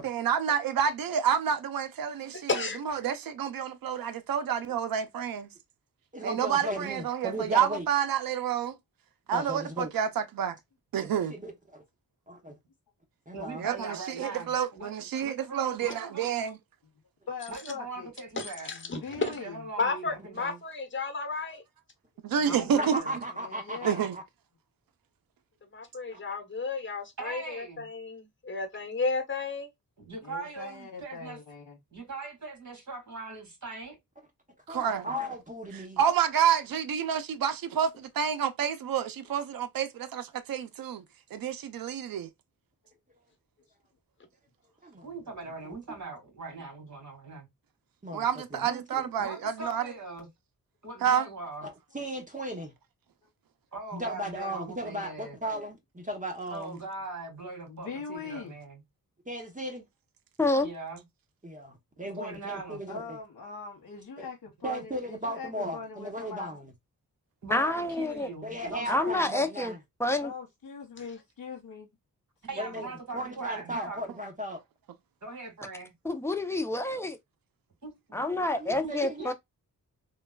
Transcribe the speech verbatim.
Then I'm not. If I did, I'm not the one telling this shit. Them hoes, that shit gonna be on the floor. I just told y'all these hoes ain't friends. It's ain't nobody friends on here, so y'all gonna find out later on. I don't know what the fuck y'all talk about. Yep, when the shit hit the floor, when the shit hit the floor, then I then. My friend, my friends, y'all all right? My friends, y'all good? Y'all straight? Hey. Everything, everything, everything. Jakaya passing that strap around this thing. Crying. Oh my God, G, do you know she why she posted the thing on Facebook? She posted it on Facebook. That's what I was trying to tell you too. And then she deleted it. We ain't talking about that right now. We talking about right now. What's going on right now? Well, I'm just I just thought about it. I just know I didn't. What huh? ten twenty. Oh, you talk God, about the um, you talk about what the problem? You talk about um oh God, blur the fuck man. Kansas City? Hmm. Yeah. Yeah. They went to Kansas City. Um, um, is you acting funny? Kansas City to Baltimore in the Red Zone. I'm not acting funny. Oh, excuse me, excuse me. Hey, y'all trying to talk. Go ahead, friend. What do you mean? What? I'm not acting funny.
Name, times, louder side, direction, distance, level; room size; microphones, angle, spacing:
voice 1, 0.0-5.5 6.2-8.8 9.3-10.6 10.9-11.3 13.6-16.6 22.2-23.0 23.8-24.2 34.7-35.1 35.7-41.0 41.3-42.3 48.1-49.9 51.0-51.3, right 8 dB, 65° right, 0.5 m, -29 dB
voice 2, 2.5-2.8 18.4-19.3 19.8-21.6 25.7-29.7, left 4 dB, 30° left, 1.0 m, -32 dB
voice 3, 6.1-7.9 9.3-9.9 11.1-11.8 12.5-12.6 13.3-13.6 18.9-19.0 22.8-24.2 34.7-36.0 44.8-45.1 48.0-49.1 51.6-52.7 53.9-56.8 59.3-59.8 61.4-63.0 64.2-64.3 64.6-66.7 68.4-69.8 72.6-74.6 78.6-79.3, equal, 20° right, 0.9 m, -36 dB
voice 4, 13.3-14.9 15.2-16.3 17.5-18.7 19.1-20.6 22.4-23.2 27.2-27.9 30.0-31.4 31.9-34.0 45.0-47.5 49.2-50.3 50.8-51.7 53.7-55.4 56.5-58.8 60.6-61.0 62.0-62.8 67.4-69.2 72.5-74.0 75.2-75.9 77.8-78.2 78.8-79.3, right 3 dB, 50° right, 2.1 m, -41 dB
voice 5, 17.3-18.1 18.7-19.6 22.4-22.9 23.3-24.1 30.2-31.8 42.9-43.0 57.7-58.6 62.9-64.4 64.6-66.6 70.2-71.9 72.5-72.8, left 5 dB, 70° left, 0.9 m, -42 dB
voice 6, 60.4-60.7 67.5-68.3 68.9-70.3 76.0-77.2 78.1-79.3, left 2 dB, 5° left, 0.5 m, -28 dB
3.1 x 2.2 x 2.3 m
cardioid pair, 70°, 37 cm